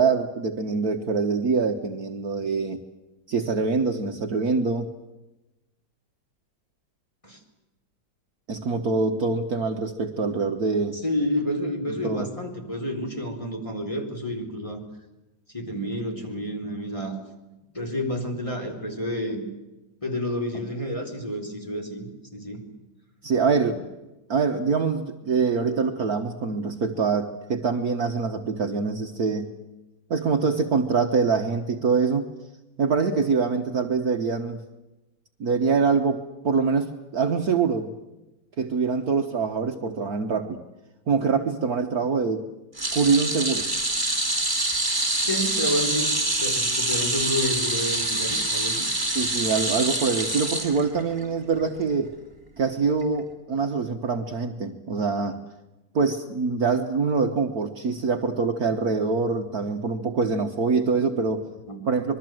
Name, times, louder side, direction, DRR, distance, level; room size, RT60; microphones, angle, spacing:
voice 1, 0.0-2.8 3.3-4.9 8.5-11.0 12.0-12.3 23.2-23.9 24.3-29.5 30.1-32.3 32.8-34.6 35.4-37.9 38.6-40.6 41.1-42.5 42.9-43.7 49.2-52.2 52.6-55.4 56.0-61.5 61.9-62.2, right 4 dB, 55° right, 5 dB, 1.7 m, -24 dB
voice 2, 10.9-14.8 15.5-17.2 17.7-19.4 20.0-22.6 45.2-48.8 61.7-61.8, equal, 15° left, 1 dB, 4.0 m, -30 dB
sound 1, 42.8-51.2 51.6-51.8 53.0-53.1, right 2 dB, 10° right, 4.0 m, -26 dB
26.0 x 22.0 x 7.8 m, 1.0 s
omnidirectional pair, 2.1 m